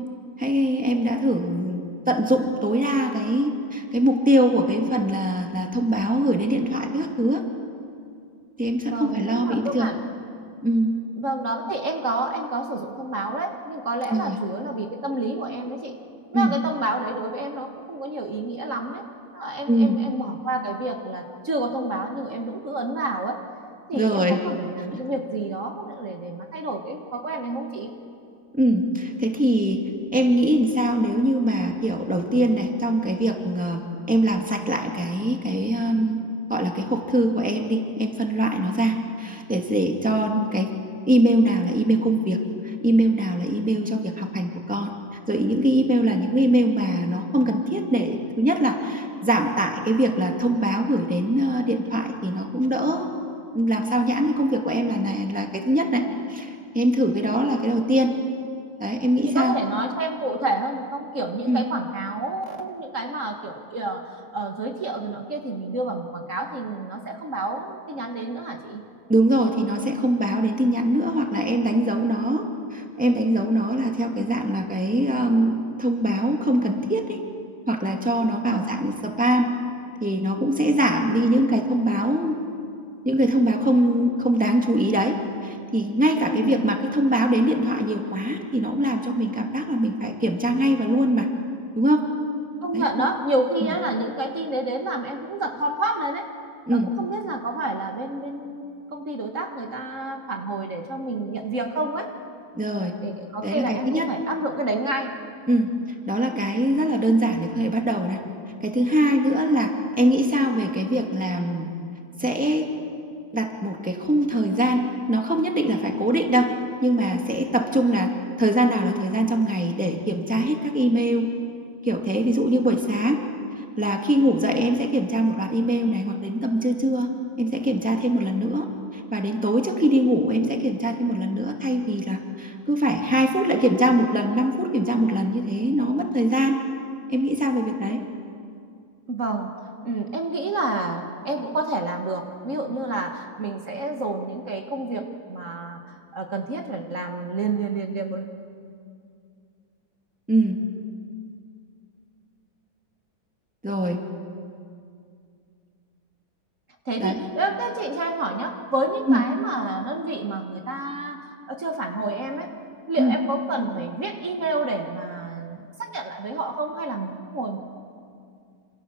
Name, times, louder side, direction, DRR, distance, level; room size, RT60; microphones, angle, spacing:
voice 1, 0.4-7.4 8.6-9.9 10.6-10.9 14.1-14.4 16.3-16.5 19.7-20.0 23.9-24.4 28.5-29.8 30.1-36.2 36.5-40.7 41.1-44.9 45.3-53.1 53.5-56.0 56.3-58.1 58.8-59.6 61.5-61.6 69.1-72.4 72.7-77.2 77.7-79.5 80.0-82.4 83.0-85.2 85.4-91.3 91.8-92.0 92.7-93.1 96.7-96.9 102.5-103.0 103.4-104.1 105.5-105.7 106.1-108.2 108.6-109.7 110.0-111.7 112.2-112.7 113.3-116.5 116.8-118.1 118.4-121.3 121.8-123.2 123.6-127.1 127.4-128.7 128.9-136.6 137.1-138.0 150.3-150.6 153.6-154.0 157.0-157.2 159.1-159.2 163.0-163.1, right 1 dB, 5° right, 2 dB, 2.4 m, -22 dB
voice 2, 8.9-10.0 11.2-16.0 16.3-19.0 19.3-23.4 23.9-27.9 59.2-68.8 78.5-78.9 86.2-86.7 92.6-96.3 96.7-102.1 103.0-105.1 139.1-139.5 139.8-145.8 146.1-148.4 156.9-162.5 162.9-167.6, right 2 dB, 55° right, 3 dB, 2.1 m, -29 dB
28.0 x 27.0 x 7.2 m, 2.3 s
omnidirectional pair, 1.6 m